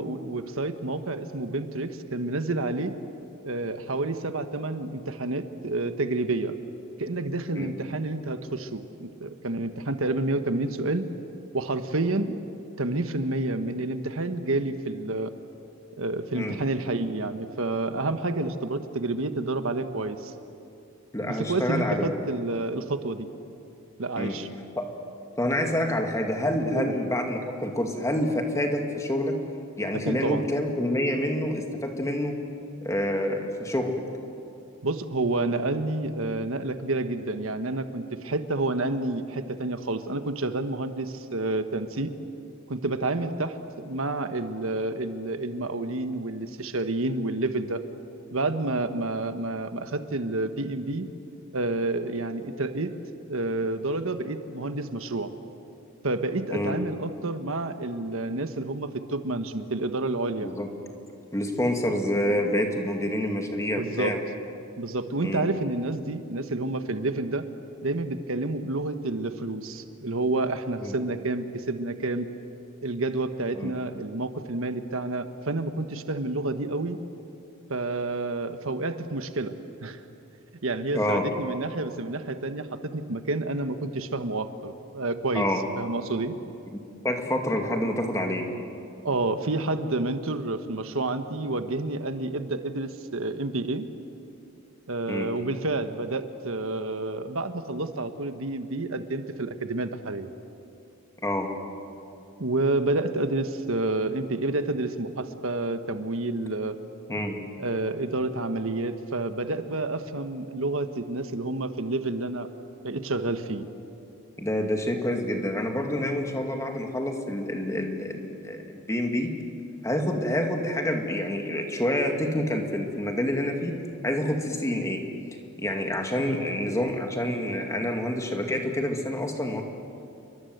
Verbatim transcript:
ويب سايت موقع اسمه بيمتريكس كان منزل عليه آه، حوالي سبع ثمان امتحانات آه، تجريبيه، كانك داخل الامتحان اللي انت هتخشه. كان الامتحان تقريبا مية وتمانين سؤال، وحرفيا ثمانين في المية من الامتحان جالي في ال- آه، في الامتحان امم الحقيقي يعني. فاهم حاجه الاختبارات التجريبيه تتدرب عليها كويس، لا بس كويس ان هشتغل انت خدت عليه. ال- الخطوه دي. لا امم عايش. طب انا عايز اسالك على حاجه، هل هل بعد ما خدت الكورس هل ف- فادك في شغلك؟ يعني اكيد خلينا نقول طبعا. كام في المية منه استفدت منه آه، في شغلك؟ بص، هو نقلني آه، نقلة كبيرة جدا يعني. أنا كنت في حتة، هو نقلني حتة تانية خالص. أنا كنت شغال مهندس آه، تنسيق، كنت بتعامل تحت مع ال- ال- المقاولين والاستشاريين والليفل ده. بعد ما ما ما ما أخدت البي ام بي يعني اترقيت آه، درجة، بقيت مهندس مشروع. فبقيت أتعامل امم أكتر مع الناس اللي هم في التوب مانجمنت، الإدارة العليا. بالظبط. السبونسرز، بقيت مديرين المشاريع بتاع. بالظبط. بالظبط. وانت عارف ان امم الناس دي، الناس اللي هم في الليفل ده، دايما بيتكلموا بلغة الفلوس، اللي هو احنا خسرنا كام، كسبنا كام، الجدوى بتاعتنا، الموقف المالي بتاعنا. فانا ما كنتش فاهم اللغة دي قوي. ف... فوقعت في مشكلة. يعني هي ساعدتني من اه ناحية، بس من ناحية تانية حطتني في مكان انا ما كنتش فاهمه أكتر. آه كويس، فاهم اه اقصد ايه؟ محتاج فتره لحد ما تاخد عليه. اه، في حد منتور في المشروع عندي وجهني، قال لي ابدأ ادرس ام بي اي. آه، امم وبالفعل بدأت آه، بعد ما خلصت على طول البي ام بي قدمت في الأكاديمية البحرية، اه وبدأت أدرس ام بي اي. بدأت أدرس محاسبة، تمويل، امم آه، إدارة عمليات. فبدأت بقى أفهم لغة الناس اللي هم في الليفل اللي أنا بقيت شغال فيه. ده ده شيء كويس جدا. انا برضو ناوي ان شاء الله بعد ما اخلص البي ام بي هاخد هاخد حاجه ب- يعني شويه تكنيكال في في المجال اللي انا فيه. عايز اخد سي سي ان اي، يعني عشان النظام، عشان انا مهندس شبكات وكده، بس انا اصلا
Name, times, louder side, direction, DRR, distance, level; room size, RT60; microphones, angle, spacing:
voice 1, 0.0-2.9 3.4-6.5 7.0-11.0 11.5-12.4 12.8-15.3 16.0-20.3 21.2-23.3 24.0-24.5 26.7-26.9 30.0-30.5 34.8-42.1 42.7-47.8 48.3-51.1 51.5-52.9 53.3-55.3 56.0-60.5 63.8-64.2 64.8-67.5 67.8-72.3 72.8-77.0 77.7-80.0 80.6-85.5 85.8-86.3 89.0-93.9 94.9-100.3 102.4-106.8 107.6-112.5 112.8-113.7 126.3-126.4, right 2 dB, 75° right, 9 dB, 1.3 m, -29 dB
voice 2, 21.1-22.2 24.2-24.4 24.8-24.9 25.4-29.4 29.8-32.4 32.8-33.9 56.5-56.8 60.4-60.7 61.3-64.2 65.2-65.4 70.8-70.9 73.6-73.7 80.9-81.3 85.3-85.6 87.0-88.5 95.1-95.3 101.2-101.5 107.1-107.4 114.4-119.3 119.8-125.0 125.6-129.6, left 1 dB, 15° left, 3 dB, 2.4 m, -27 dB
29.0 x 23.5 x 8.0 m, 2.7 s
head